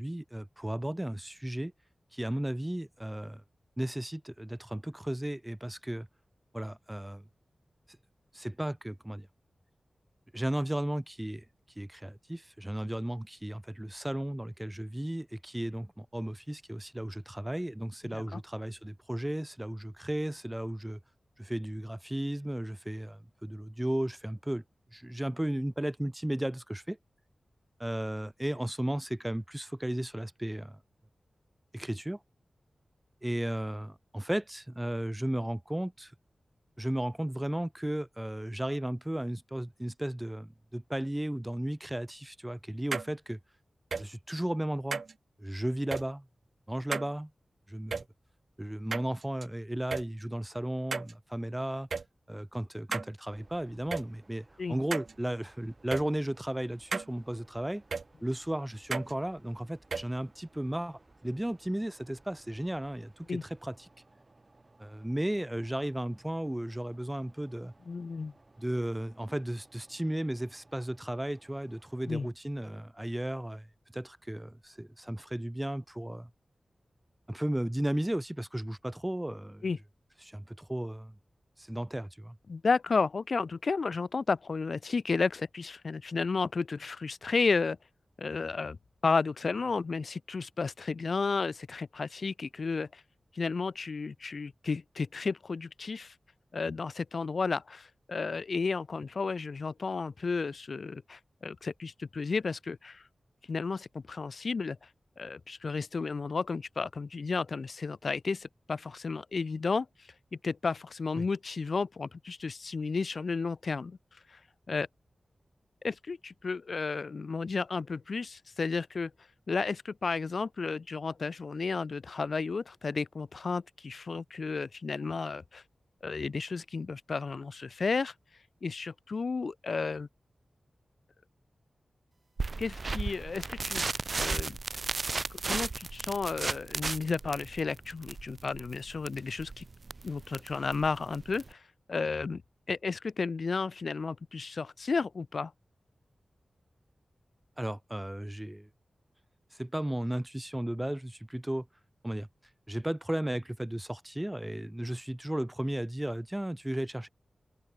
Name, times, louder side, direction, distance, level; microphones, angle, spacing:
voice 1, 0.0-1.7 2.1-3.4 3.8-6.1 6.5-7.2 8.3-9.3 10.3-11.4 11.8-21.0 21.4-24.6 24.9-27.0 27.8-30.8 31.7-32.2 33.2-36.1 36.8-43.4 44.0-45.0 45.4-46.2 46.7-47.3 47.7-48.0 48.6-51.9 52.3-57.8 58.2-63.9 64.8-67.7 68.6-73.7 73.9-76.3 77.3-79.6 80.2-81.1 81.6-82.4 111.2-111.3 147.6-148.7 149.5-151.7 152.0-152.3 152.7-157.1, right 1 dB, 10° right, 0.9 m, -35 dB
Ur og Bruser, 42.9-43.1 43.9-44.0 44.9-45.1 45.9-46.0 46.9-47.1 47.9-48.0 48.9-49.4 49.9-50.0 50.9-51.1 51.9-52.0 52.9-53.1 53.9-54.0 54.9-55.1 55.9-56.0 56.9-57.1 57.9-58.0 58.9-59.1 59.9-60.0, right 4 dB, 70° right, 0.9 m, -33 dB
sound 1, 53.3-72.3, right 2 dB, 30° right, 8.0 m, -61 dB
voice 2, 67.9-68.3 72.1-72.3 79.6-79.8 82.5-87.8 88.2-88.8 89.0-93.0 93.3-96.1 96.5-103.0 103.5-104.8 105.2-109.9 110.4-114.0 114.3-114.4 114.7-114.9 115.8-119.1 119.5-125.6 126.0-128.1 128.6-130.1 132.6-133.8 134.2-134.6 135.3-139.6 140.0-141.6 141.9-142.4 142.7-145.5, left 4 dB, 65° left, 0.5 m, -32 dB
sound 2, 132.4-141.5, right 3 dB, 50° right, 0.4 m, -35 dB
wide cardioid pair, 100°, 0 cm